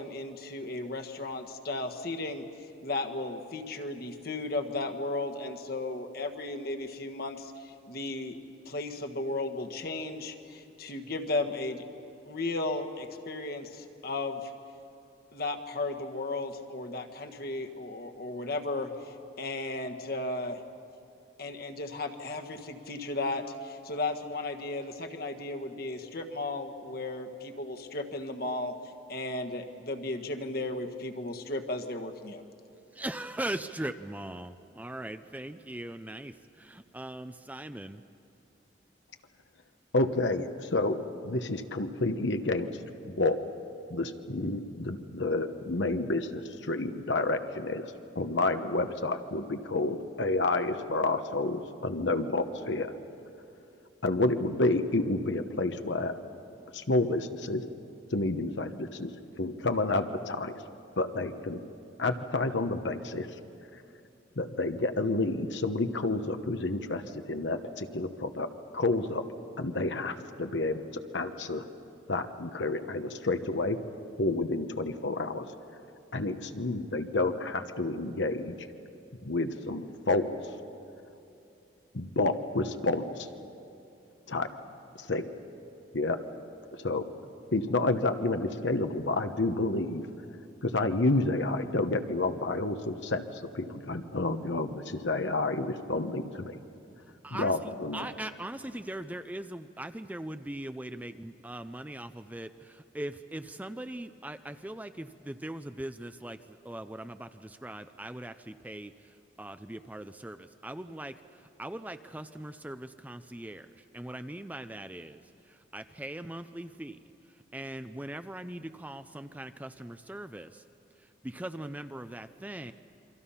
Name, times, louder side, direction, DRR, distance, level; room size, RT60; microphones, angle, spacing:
voice 1, 0.0-2.4 2.8-8.4 8.6-11.8 12.3-14.5 15.3-20.6 21.4-28.7 29.1-32.4, left 2 dB, 55° left, 4 dB, 1.5 m, -35 dB
voice 2, 32.9-38.0 97.2-111.2 111.6-115.2 115.5-117.0 117.5-120.6 121.2-122.7, right 1 dB, 10° right, 10 dB, 0.5 m, -40 dB
voice 3, 39.9-41.0 41.2-42.7 43.0-43.4 43.9-47.9 48.1-52.9 54.0-56.1 56.7-57.6 58.1-59.1 59.4-60.5 61.0-61.6 62.0-63.3 64.4-68.5 68.7-69.2 69.6-70.9 71.1-71.7 72.1-73.8 74.2-75.5 76.1-78.5 79.2-80.3 81.9-83.3 84.3-84.5 85.0-85.3 85.9-86.2 86.8-87.0 87.5-90.0 90.6-96.5 97.3-98.1, left 2 dB, 75° left, 8 dB, 1.1 m, -29 dB
28.0 x 24.0 x 5.7 m, 2.7 s
head